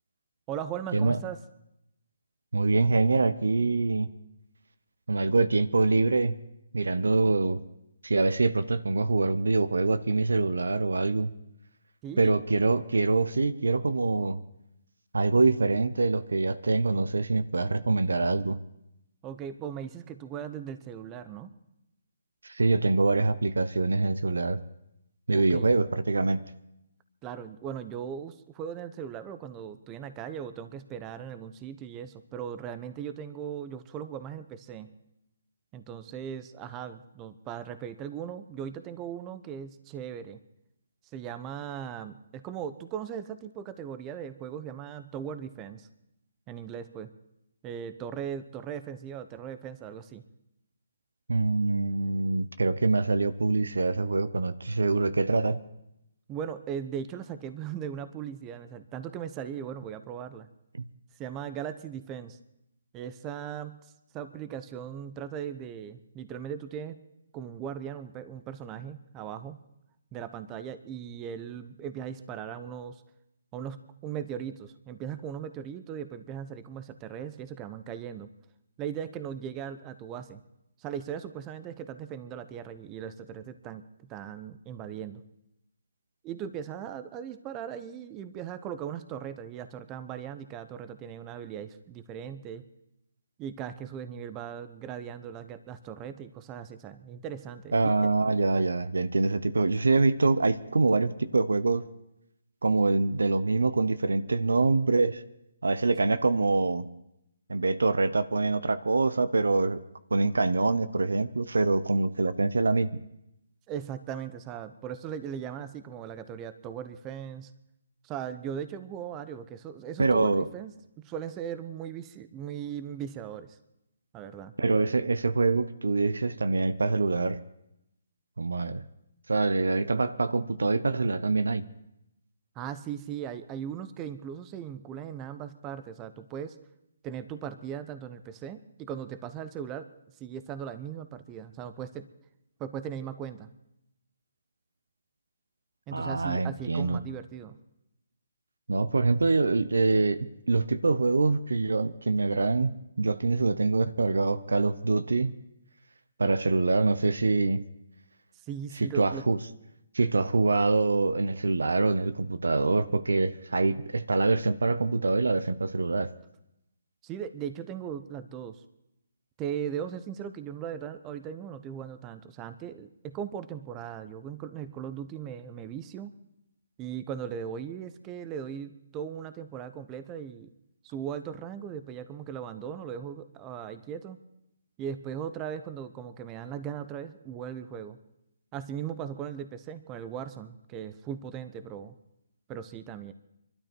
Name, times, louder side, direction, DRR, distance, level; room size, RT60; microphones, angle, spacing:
voice 1, 0.5-1.4 12.0-12.4 19.2-21.5 25.3-25.7 27.2-34.9 35.7-40.4 41.1-45.9 46.5-47.1 47.6-50.2 56.3-60.5 61.2-62.4 62.9-67.0 67.3-69.6 70.1-73.0 73.5-78.3 78.8-80.4 80.8-85.2 86.2-92.6 93.4-98.1 113.7-117.5 118.0-123.6 124.1-124.5 132.5-136.6 137.0-139.9 140.2-142.1 142.6-143.5 145.9-147.6 158.4-159.2 167.0-168.6 169.4-176.1 176.8-180.5 180.8-184.2 184.8-188.0 188.5-192.0 192.5-193.1, right 8 dB, 20° right, 11 dB, 0.8 m, -38 dB
voice 2, 2.5-4.1 5.1-6.4 6.7-7.6 8.0-11.3 12.2-14.4 15.1-18.6 22.4-24.6 25.3-26.4 51.3-55.6 60.8-60.9 97.7-101.8 102.6-105.2 105.6-106.9 107.5-109.8 110.1-113.0 120.0-120.5 124.6-127.4 128.4-128.8 129.3-131.7 145.9-147.0 148.7-155.3 156.2-157.6 158.8-159.4 159.9-166.1, right 3 dB, 80° right, 13 dB, 0.8 m, -25 dB
24.0 x 12.5 x 4.5 m, 0.83 s
figure-of-eight pair, 145°, 0 cm